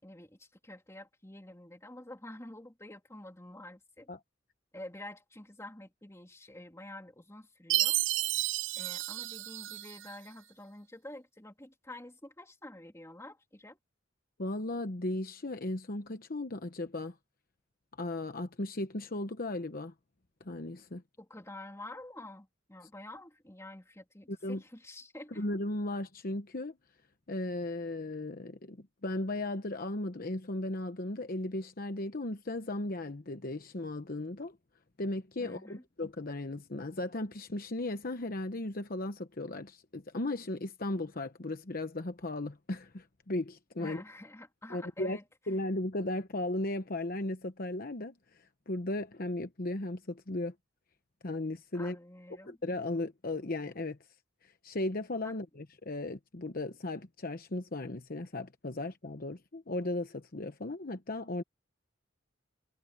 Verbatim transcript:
Yine bir içli köfte yap yiyelim dedi ama zamanım olup da yapamadım maalesef. Ha, E, birazcık çünkü zahmetli bir iş. E, bayağı bir uzun sürüyor. E, ama dediğin gibi böyle hazır alınca da güzel oluyor. Peki tanesini kaç tane veriyorlar İrem? valla değişiyor. En son kaç oldu acaba? Aa, altmış yetmiş oldu galiba tanesi. O kadar var mı? Ya bayağı yani fiyatı Sanırım, yüksekmiş. sanırım var çünkü eee, ben bayağıdır almadım. En son ben aldığımda elli beşlerdeydi. Onun üstüne zam geldi dedi eşim aldığında. Demek Hı ki hı. olmuştur o kadar en azından. Zaten pişmişini yesen herhalde yüze falan satıyorlardır. Ama şimdi İstanbul farkı. Burası biraz daha pahalı. Büyük ihtimal. Yani diğer Evet. şehirlerde bu kadar pahalı ne yaparlar ne satarlar da burada hem yapılıyor hem satılıyor tanesine o Anlıyorum. kadara alı, al- yani evet şeyde falan da var. Ee, burada sabit çarşımız var mesela sabit pazar daha doğrusu orada da satılıyor falan hatta orada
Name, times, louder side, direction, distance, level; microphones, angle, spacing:
voice 1, 0.0-4.1 4.7-8.0 8.8-13.8 21.2-25.4 35.4-35.8 43.8-45.2 51.7-52.6 55.2-55.4, left 1 dB, 15° left, 2.8 m, -48 dB
Chime, 7.7-10.1, right 16 dB, 70° right, 0.5 m, -31 dB
voice 2, 14.4-17.1 18.0-19.9 20.4-21.0 24.3-24.6 25.4-26.7 27.3-28.8 29.0-34.6 35.0-44.0 44.7-45.2 45.5-48.1 48.7-50.5 51.2-52.0 52.4-54.0 54.4-61.4, left 2 dB, 50° left, 1.0 m, -36 dB
head